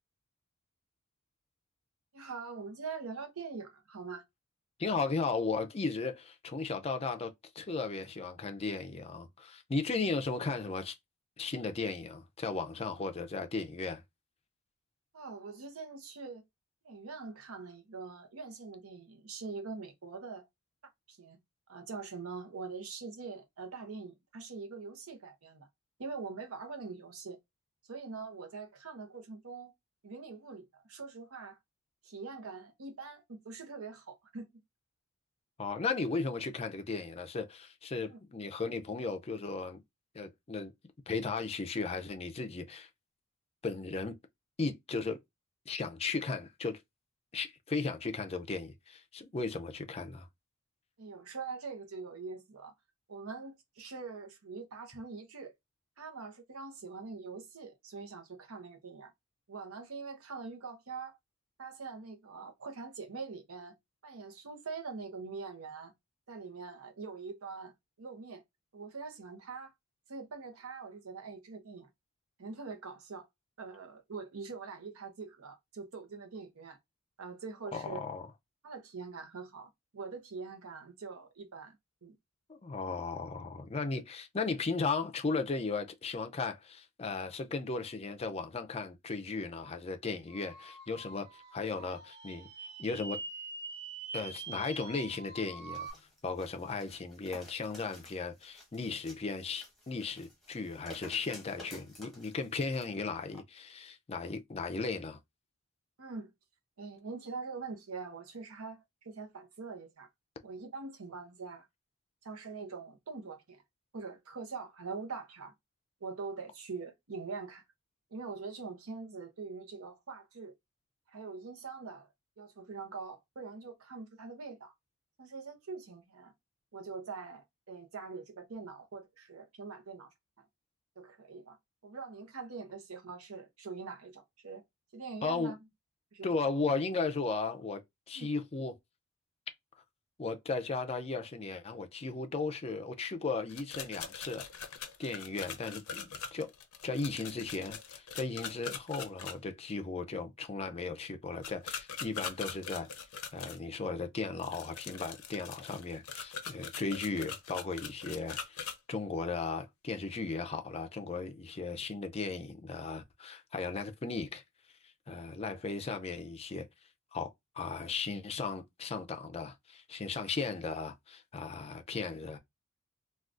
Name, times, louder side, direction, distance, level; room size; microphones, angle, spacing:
voice 1, 2.1-4.2 15.1-16.4 16.8-20.4 21.1-21.4 21.7-25.7 26.0-27.4 27.9-29.7 30.0-31.6 32.0-34.5 38.1-38.2 51.0-52.7 53.1-55.5 56.0-59.1 59.5-61.2 61.6-63.7 64.0-65.9 66.3-67.7 68.0-68.4 68.7-69.7 70.1-71.9 72.4-73.3 73.6-76.8 77.2-78.0 78.6-81.8 82.0-82.2 106.0-106.3 106.8-110.1 110.4-111.6 112.2-113.6 113.9-115.5 116.0-117.6 118.1-120.5 121.1-122.1 122.4-124.7 125.2-126.3 126.7-130.1 131.0-131.6 131.8-134.6 134.9-135.6 136.1-136.3 138.1-138.3, right 4 dB, 80° right, 0.8 m, -43 dB
voice 2, 4.8-11.0 11.4-14.0 35.6-39.8 40.1-40.7 41.1-42.9 43.6-44.2 44.6-45.2 45.7-46.8 47.3-50.3 77.7-78.3 82.5-92.5 92.8-93.2 94.1-95.9 96.2-105.2 135.2-135.5 136.2-137.8 138.1-138.8 140.2-144.5 145.0-146.5 146.8-152.9 153.3-164.4 165.1-166.7 167.1-167.3 167.6-172.4, left 4 dB, 30° left, 0.4 m, -36 dB
Slide-whistle, 90.3-95.9, right 4 dB, 50° right, 0.7 m, -45 dB
sound 1, 95.7-102.9 103.3-103.4, left 1 dB, ahead, 0.9 m, -53 dB
sound 2, 143.5-149.3 151.4-153.6 154.4-158.8, left 6 dB, 80° left, 0.5 m, -42 dB
3.7 x 2.3 x 2.4 m
head